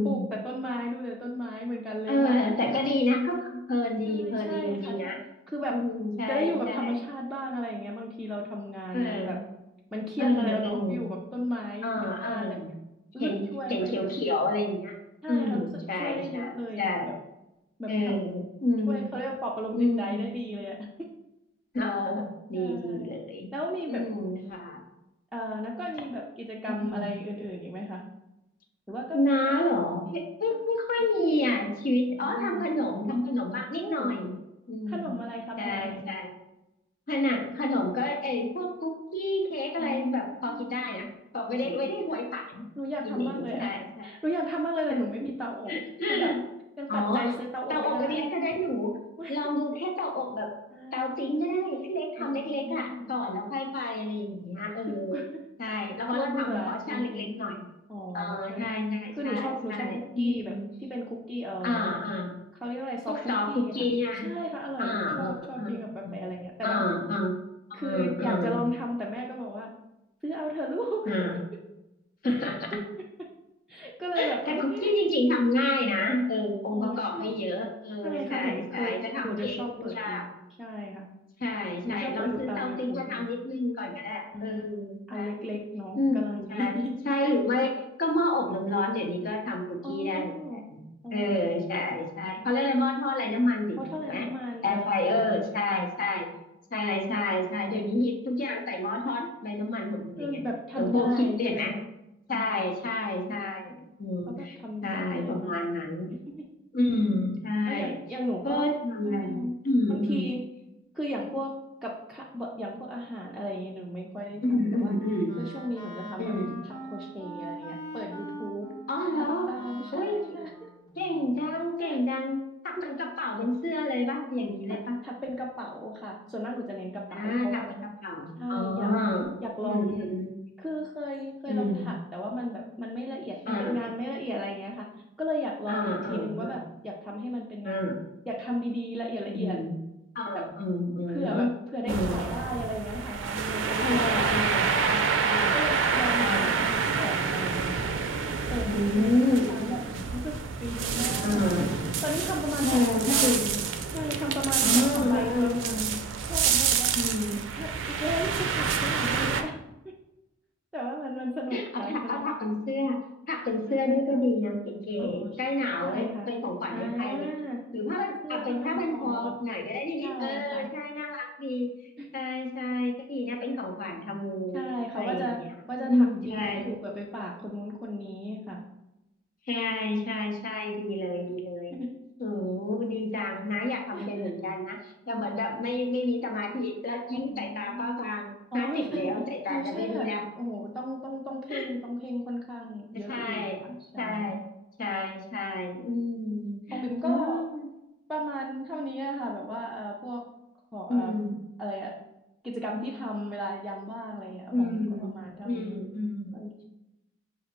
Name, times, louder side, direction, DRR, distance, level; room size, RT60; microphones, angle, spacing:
voice 1, 0.0-2.3 4.1-5.1 5.5-5.8 6.3-9.4 9.9-12.5 13.1-14.1 15.2-17.1 17.8-18.1 18.9-20.9 22.5-23.1 23.5-24.0 25.3-28.0 28.9-29.2 32.1-32.7 33.7-34.2 34.9-36.2 39.8-40.8 41.6-41.9 42.8-43.7 44.0-45.8 46.1-46.3 46.8-48.2 49.2-49.4 50.7-51.4 52.2-53.2 54.9-55.3 55.6-55.7 56.1-57.4 57.9-58.7 59.2-59.9 60.2-60.5 60.9-62.0 62.6-63.9 64.2-66.8 67.7-69.7 70.2-71.1 72.2-72.4 72.7-73.0 73.7-74.9 76.7-77.3 78.0-80.3 80.6-81.1 81.8-83.3 84.3-84.7 85.1-86.9 89.8-90.6 91.0-91.4 93.8-96.3 97.5-97.9 99.0-99.1 100.2-101.8 102.3-103.0 104.3-104.9 105.2-105.7 106.3-106.5 107.7-108.7 109.0-109.6 109.9-110.4 110.9-111.5 111.8-114.9 115.4-116.3 116.9-118.7 119.2-120.7 121.8-122.0 122.8-122.9 124.7-124.8 125.0-127.7 128.4-128.9 129.4-130.0 130.6-134.9 135.2-137.8 138.3-139.6 140.3-140.4 141.1-141.5 141.7-144.2 144.5-145.0 145.5-147.9 148.5-149.8 150.1-150.4 150.6-151.7 152.0-153.4 153.9-155.6 156.3-156.9 157.5-159.5 160.7-162.3 163.7-164.2 165.0-165.4 165.8-166.3 166.7-167.6 168.2-169.4 170.0-170.7 172.0-172.1 174.5-175.4 175.7-178.6 181.7-181.9 183.9-184.3 186.0-186.5 187.3-187.9 188.5-189.1 189.5-190.1 190.4-193.5 193.9-194.3 196.7-197.5 198.1-200.2 200.7-201.2 201.6-202.0 202.4-205.8 206.3-206.6, equal, ahead, -5 dB, 0.4 m, -35 dB
voice 2, 2.1-5.2 5.7-6.9 8.9-9.4 10.2-11.1 11.8-12.7 13.2-13.4 13.7-14.9 15.3-17.1 17.9-19.1 19.7-20.3 21.7-23.5 23.9-24.8 26.7-27.1 29.1-34.4 34.7-35.2 35.6-36.3 37.1-42.6 43.0-44.1 44.9-45.0 45.7-46.4 46.9-47.4 47.7-49.0 49.3-50.5 50.9-55.2 55.6-57.6 58.1-60.6 61.6-62.4 63.1-64.3 64.8-65.8 66.0-66.2 66.6-67.4 67.8-68.6 71.1-71.4 72.2-72.8 74.2-80.2 81.4-85.3 86.0-86.7 87.0-90.6 91.1-93.8 94.1-94.3 94.6-96.3 96.7-100.4 100.7-101.7 102.3-104.6 104.8-106.2 106.7-107.9 108.4-110.3 114.4-115.4 116.2-116.6 118.9-119.5 119.9-120.4 121.0-122.4 122.6-125.0 127.1-129.4 129.6-130.3 131.5-131.9 133.5-133.8 135.7-136.6 137.6-138.0 139.3-139.8 140.1-141.5 141.8-142.3 143.8-146.5 148.6-150.0 151.2-151.7 152.6-153.5 154.6-155.9 156.9-157.4 161.5-163.0 163.3-167.3 167.7-171.7 172.1-174.6 174.9-175.5 175.8-176.7 179.5-181.8 182.2-184.8 185.1-190.2 191.5-191.7 193.1-193.7 194.0-194.4 194.8-197.7 200.9-201.3 204.5-206.4, left 1 dB, 45° left, 3 dB, 0.6 m, -29 dB
Wind instrument woodwind instrument, 114.3-121.4, right 1 dB, 20° left, 0.9 m, -42 dB
waves on shingle beach, 141.9-159.4, right 6 dB, 90° right, 0.4 m, -28 dB
6.1 x 2.5 x 2.9 m, 0.89 s
head